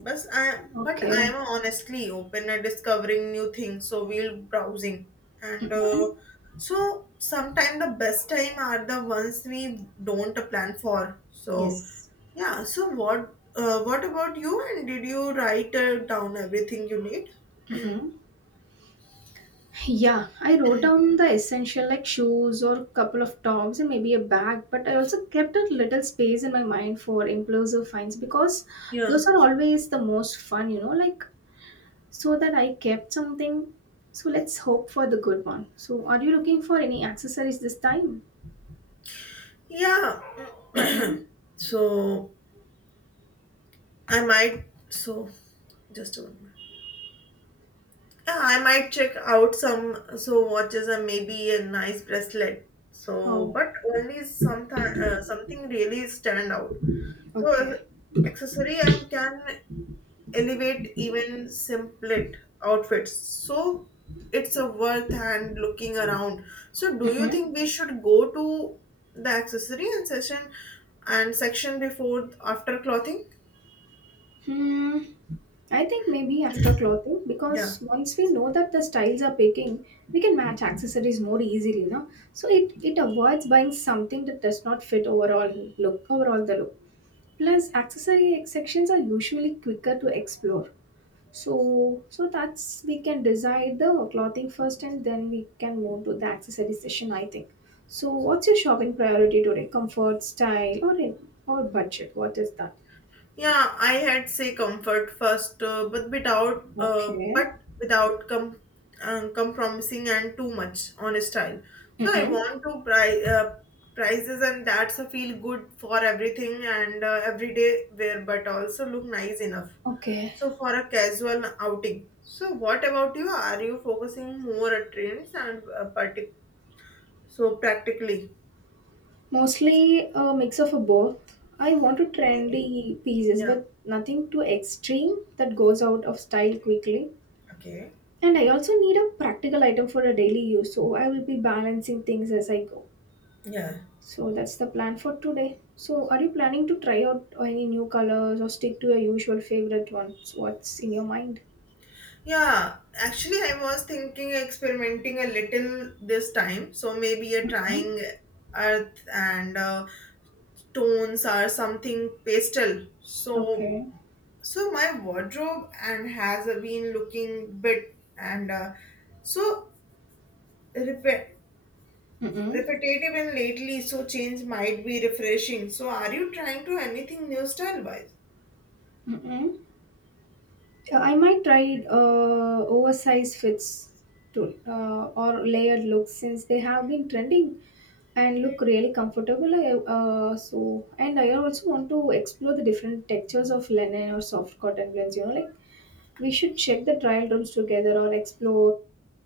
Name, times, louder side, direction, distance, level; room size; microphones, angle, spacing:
voice 1, 0.0-5.1 5.4-6.1 6.6-11.2 11.5-11.9 12.3-17.2 17.7-18.0 20.7-20.9 28.9-29.2 39.0-41.2 41.6-42.3 44.1-44.6 44.9-45.4 45.9-46.5 48.3-52.6 52.9-56.7 57.4-57.8 58.4-59.6 60.3-62.3 62.6-63.8 64.3-68.7 69.1-70.8 71.0-73.2 76.5-76.7 77.5-77.7 103.4-108.6 109.0-113.6 114.0-119.7 120.4-126.3 126.8-126.9 127.4-128.3 132.3-132.6 133.4-133.5 137.6-137.9 143.4-143.9 151.9-158.1 158.5-160.1 160.7-163.7 164.4-167.9 168.2-168.9 169.2-169.7 170.7-171.3 172.5-178.1, equal, 5° left, 0.8 m, -27 dB
voice 2, 0.7-1.3 5.6-6.0 11.6-11.7 17.7-18.1 19.7-31.1 31.6-31.7 32.1-33.7 34.1-38.2 40.7-41.1 46.6-47.1 53.2-53.5 54.4-55.1 56.8-57.7 58.1-59.0 59.8-59.9 61.0-61.1 67.2-67.4 74.5-75.1 75.7-79.8 80.1-86.7 87.4-90.6 91.3-97.4 97.9-101.1 101.5-102.7 106.8-106.9 107.1-107.4 112.0-112.4 119.8-120.4 129.3-131.1 131.6-137.1 138.2-142.8 144.2-151.4 157.6-157.8 163.3-163.9 172.2-172.6 179.1-179.6 180.9-183.8 184.3-187.5 188.2-195.5 196.2-198.7, right 2 dB, 65° right, 0.9 m, -24 dB
3.2 x 2.1 x 3.6 m
head